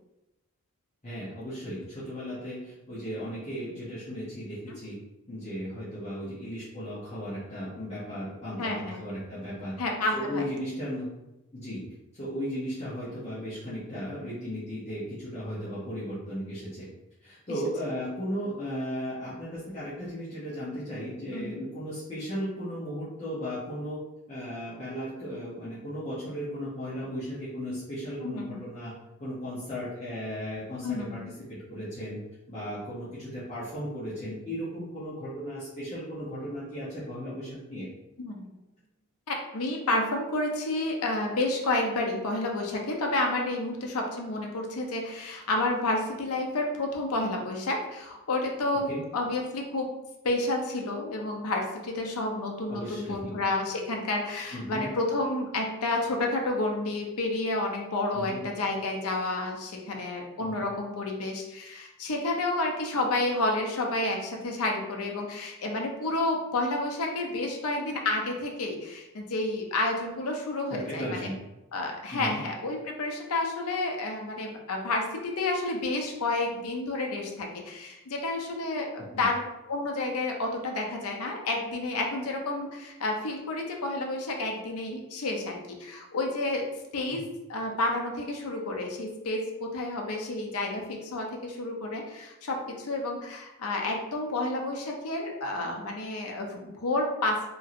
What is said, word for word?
হ্যাঁ, অবশ্যই। ছোটবেলাতে ওই যে অনেকে যেটা শুনেছি, হুম। দেখেছি যে হয়তোবা ওই যে ইলিশ পোলাও খাওয়ার একটা ব্যাপার, পান্তা হ্যাঁ, ভাত হ্যাঁ। খাওয়ার একটা ব্যাপার। হ্যাঁ, সো পান্তা ওই ভাত। জিনিসটার ম জি। সো ওই জিনিসটা হয়তোবা বেশ খানিকটা রীতিনীতিতে কিছুটা হয়তোবা পরিবর্তন এসেছে। তো এসেছে। আ কোনো আ আপনার কাছ থেকে আরেকটা জিনিস যেটা জানতে চাই যে, হুম, হুম। কোনো স্পেশাল কোনো মুহূর্ত বা কোনো আ বেলার ক মানে কোনো বছরের কোনো পহেলা বৈশাখে কোনো স্পেশাল হুম, কোনো হুম। ঘটনা, কোনো কনসার্ট অ্যা হুম, কনসার্টে হুম। পার্টিসিপেট করেছেন বা কোনো কিছুতে পারফর্ম করেছেন। এরকম কোনো ঘটনা, স্পেশাল কোনো ঘটনা কি আছে পহেলা বৈশাখ নিয়ে? হুম। হ্যাঁ, আমি পারফর্ম করেছি আ বেশ কয়েকবারই পহেলা বৈশাখে। তবে আমার এই মুহূর্তে সবচেয়ে মনে পড়ছে যে, আমার ভার্সিটি লাইফ এর প্রথম পহেলা বৈশাখ। ওটা তো ওকে, obviously খুব স্পেশাল ছিল এবং ভার্সিটিতে সব নতুন, নতুন অবশ্যই। বন্ধুরা সেখানকার হু, হু। মানে প্রথম একটা ছোটখাটো গণ্ডি পেরিয়ে অনেক বড় হু, হু। একটা জায়গায় যাওয়া, সেখানে হুম, অন্যরকম পরিবেশ। সেখানেও আরকি সবাই হলের সবাই একসাথে শাড়ি পরে এবং এ মানে পুরো পহেলা বৈশাখের বেশ কয়েকদিন আগে থেকেই যেই আয়োজনগুলো শুরু হয়ে যায় মানে প্রিপারেশন। আ হু, হু। হ্যাঁ, হ্যাঁ, ওই প্রিপারেশন টা আসলে অ্যা মানে আ ভার্সিটিতেই আসলে বেশ কয়েকদিন ধরে রেস্ট থাকে। যেটা আসলে আ ওকে। তার অন্য জায়গায় অতটা দেখা যায় না। একদিনে এখন যেরকম আ ফিল করি যে পহেলা বৈশাখ একদিনেই শেষ আরকি। ওই যে স্টেজ আ বানানো থেকে শুরু করে, সেই স্টেজ কোথায় হবে, সেই জায়গা ফিক্স হওয়া থেকে শুরু করে সবকিছু এবং আ একদম পহেলা বৈশাখের আ মানে ভোর পাঁচ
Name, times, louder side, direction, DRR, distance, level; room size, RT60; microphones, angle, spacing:
voice 1, 1.0-5.0 5.3-9.8 10.1-11.1 11.5-11.8 12.1-16.9 17.2-24.0 24.3-28.9 29.2-31.2 31.5-32.2 32.5-37.9 48.9-49.0 52.7-53.3 54.5-54.9 58.1-58.4 60.4-60.6 70.7-71.4 72.1-72.4 79.1-79.3 87.1-87.2, equal, 30° left, -11 dB, 0.7 m, -36 dB
voice 2, 8.6-9.0 9.8-10.4 21.3-21.6 28.2-28.6 30.8-31.3 38.2-38.5 39.3-49.9 50.2-71.2 71.7-79.4 79.7-86.6 86.9-87.2 87.5-89.4 89.7-97.4, left 2 dB, 75° left, 1 dB, 0.6 m, -30 dB
2.9 x 2.6 x 2.5 m, 0.96 s
head